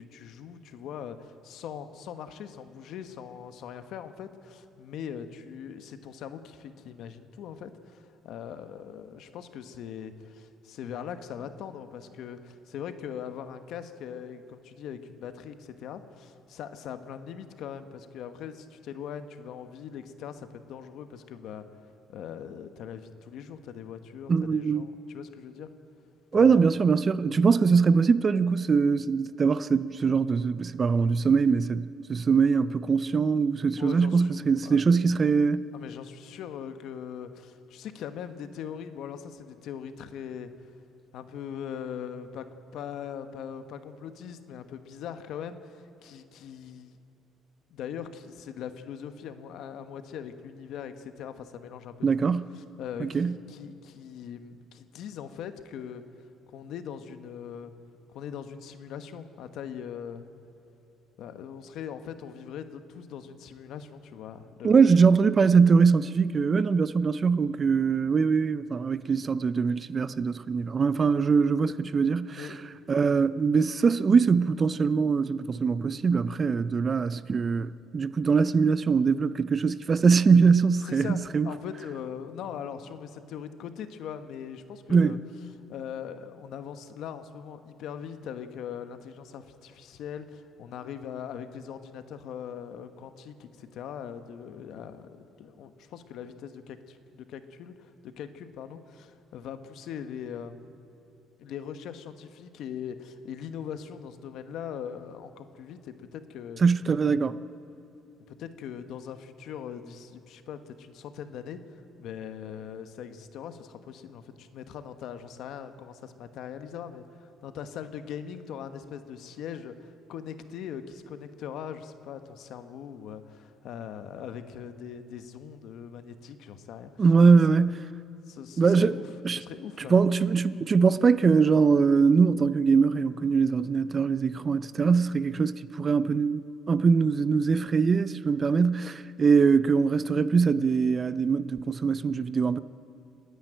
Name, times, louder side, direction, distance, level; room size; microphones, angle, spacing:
voice 1, 0.0-21.6 22.1-25.7 26.3-26.6 33.8-34.8 35.7-40.5 41.1-42.5 42.7-47.0 47.7-52.3 52.8-56.0 56.5-57.7 58.1-60.3 61.2-64.8 72.2-72.8 80.8-85.2 85.7-100.8 101.4-106.6 108.3-127.1 128.3-129.1 129.4-130.0, left 8 dB, 65° left, 1.2 m, -41 dB
voice 2, 24.3-24.9 26.3-35.6 52.0-52.5 53.0-53.3 64.6-72.5 72.9-81.5 84.9-85.2 106.6-107.4 127.0-127.8 128.6-128.9 129.2-129.4 129.9-142.6, right 5 dB, 30° right, 0.4 m, -22 dB
29.5 x 10.0 x 9.1 m
cardioid pair, 145°, 0 cm